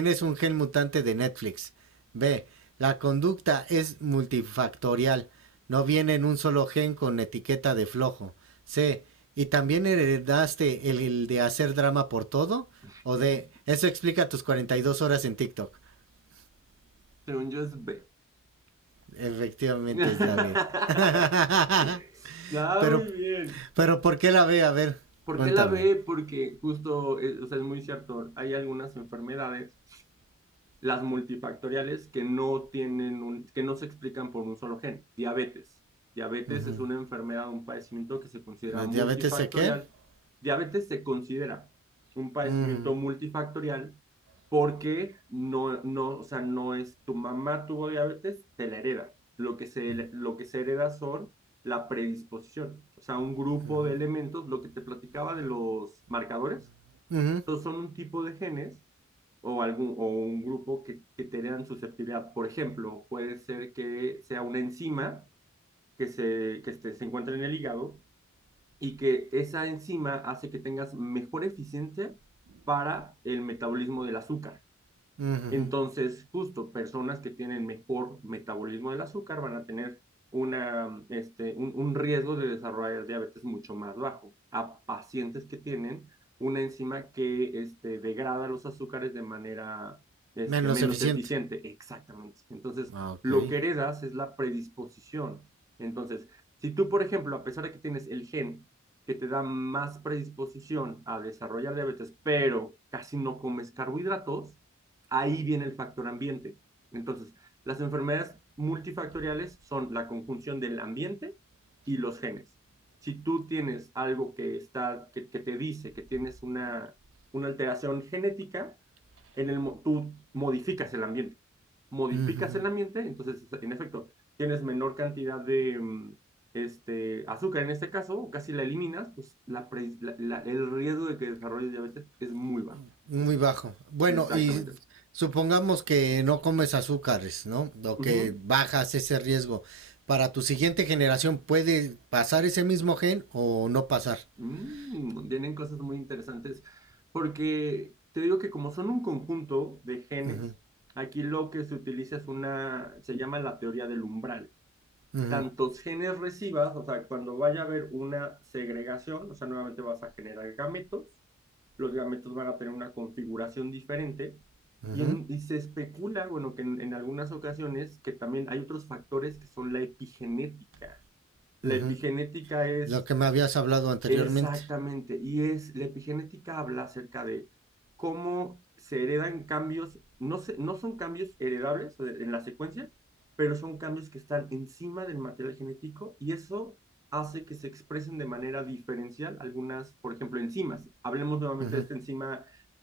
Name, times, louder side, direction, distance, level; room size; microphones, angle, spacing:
voice 1, 0.0-1.7 2.1-2.4 2.8-5.2 5.7-8.3 8.7-9.0 9.4-12.7 13.1-15.7 19.1-20.5 21.0-23.0 23.5-25.0 25.4-25.8 36.5-36.8 38.7-39.8 42.4-42.9 57.1-57.4 75.2-75.7 90.5-91.2 92.9-93.5 122.1-122.6 132.7-132.8 133.1-134.7 135.1-144.2 150.3-150.5 155.1-155.4 164.8-165.2 171.6-172.0 172.9-174.5 191.6-191.8, right 5 dB, 75° right, 0.5 m, -26 dB
voice 2, 17.3-18.0 19.9-21.3 21.8-21.9 22.5-23.7 25.3-30.0 30.8-35.6 36.2-39.8 40.4-41.7 42.2-44.0 44.5-49.1 49.4-51.3 51.6-56.7 57.5-58.8 59.4-65.3 66.0-68.0 68.8-72.2 72.7-74.6 75.5-80.0 80.3-86.1 86.4-90.0 90.4-92.9 93.2-95.5 95.8-98.7 99.1-104.6 105.1-106.6 106.9-107.3 107.7-111.3 111.9-112.5 113.0-116.9 117.3-118.7 119.4-121.3 121.9-124.1 124.4-126.2 126.5-132.8 134.1-134.8 138.0-138.4 144.4-146.8 147.1-150.5 151.0-154.5 155.3-161.1 161.8-164.4 164.9-171.0 171.6-173.1 174.1-177.4 178.0-178.6 178.8-182.9 183.4-186.7 187.1-192.5, right 1 dB, 15° right, 0.4 m, -33 dB
3.7 x 2.9 x 2.3 m
head